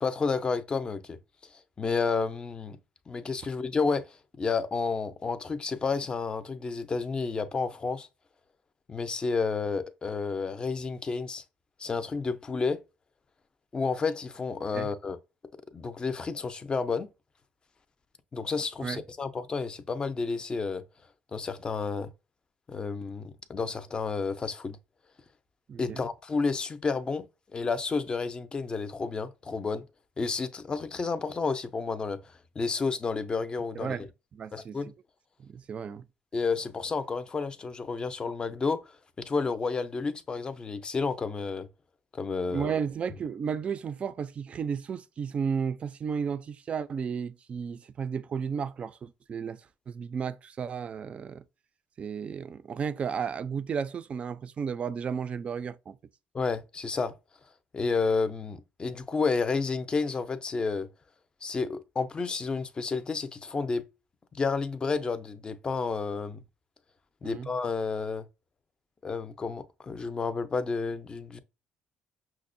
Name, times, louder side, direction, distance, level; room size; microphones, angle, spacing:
voice 1, 0.0-1.2 1.5-2.8 3.1-8.1 8.9-11.4 11.8-12.8 13.7-15.2 15.7-17.1 18.3-20.8 21.3-22.1 22.7-24.8 25.8-27.3 27.5-29.8 30.2-33.9 34.5-34.9 36.3-38.8 39.2-41.7 42.1-42.7 56.3-57.1 57.7-60.9 61.4-63.8 64.3-66.4 67.2-68.3 69.0-71.4, left 4 dB, 30° left, 0.4 m, -31 dB
voice 2, 25.7-26.0 33.7-34.8 35.4-36.0 42.5-49.6 49.9-51.4 52.0-56.0 67.2-67.5, right 6 dB, 40° right, 0.3 m, -33 dB
5.8 x 2.0 x 2.5 m
cardioid pair, 100°, 3 cm